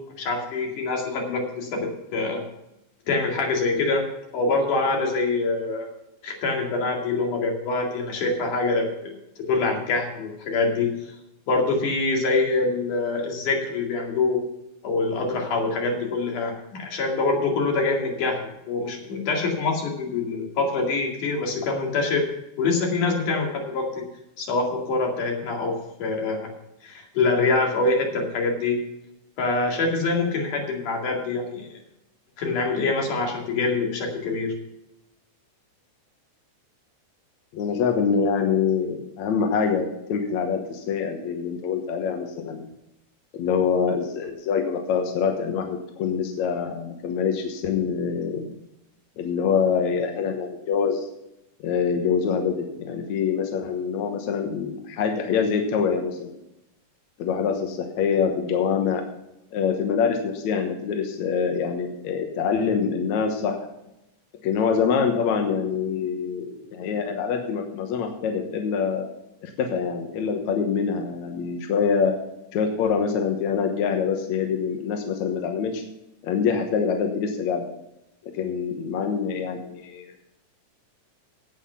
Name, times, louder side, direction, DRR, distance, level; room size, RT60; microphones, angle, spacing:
voice 1, 0.2-2.4 3.1-4.0 4.3-5.9 6.2-9.1 9.5-10.9 11.5-14.4 14.8-18.4 18.7-22.3 22.6-24.0 24.4-26.5 26.8-28.8 29.4-31.7 32.4-34.5, left 3 dB, 90° left, 0 dB, 3.8 m, -25 dB
voice 2, 37.5-42.6 43.3-48.4 49.2-51.1 51.6-56.3 57.2-59.0 59.5-63.6 64.4-69.1 69.4-72.2 72.5-75.8 76.2-77.7 78.3-80.1, left 6 dB, 70° left, 3 dB, 2.4 m, -25 dB
17.0 x 5.8 x 5.7 m, 0.86 s
omnidirectional pair, 3.5 m